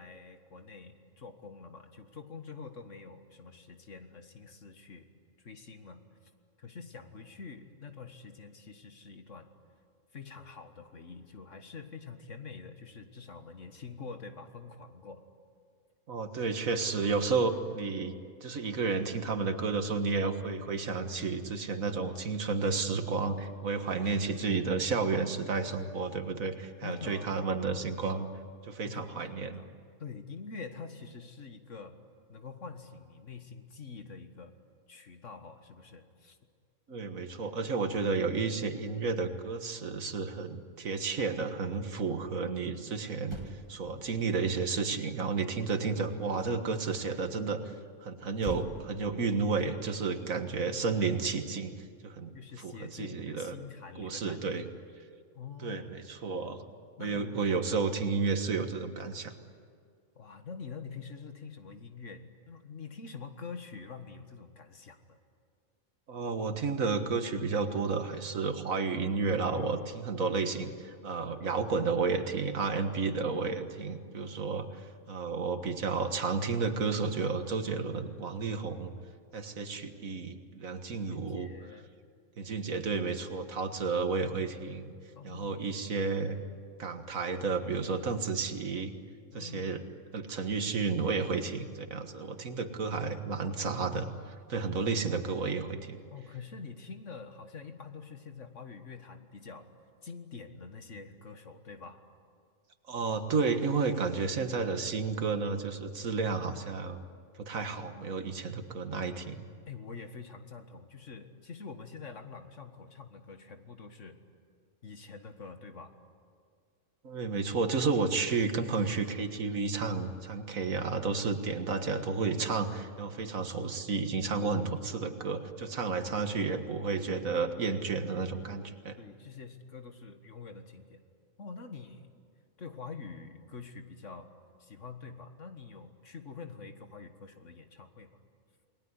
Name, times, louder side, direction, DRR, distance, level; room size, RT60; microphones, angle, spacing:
voice 1, 0.0-5.1 5.4-6.0 6.6-9.5 10.1-15.2 26.8-27.5 28.8-29.7 30.0-32.0 32.3-34.6 34.9-36.4 50.1-50.3 52.3-54.7 55.3-55.9 57.0-57.5 60.2-65.2 80.9-81.9 85.1-85.6 89.3-89.8 96.1-99.7 100.0-102.0 109.7-114.2 114.8-115.9 129.0-131.0 131.4-132.1 132.6-134.3 134.6-138.1, left 5 dB, 65° left, 7 dB, 2.0 m, -46 dB
voice 2, 16.1-28.3 28.6-29.6 36.9-43.4 43.7-47.6 48.0-51.7 52.0-52.3 52.6-53.5 54.0-54.7 55.6-56.7 57.0-59.3 66.1-78.9 79.3-81.5 82.4-84.9 85.2-86.4 86.8-88.9 89.3-89.8 90.1-96.0 102.9-107.0 107.4-109.5 117.0-129.0, right 4 dB, 75° right, 8 dB, 1.9 m, -32 dB
Motor vehicle (road), 43.2-46.7 48.4-51.0 51.2-51.5, right 1 dB, 20° right, 1.8 m, -47 dB
29.0 x 20.5 x 9.8 m, 2.1 s
omnidirectional pair, 1.4 m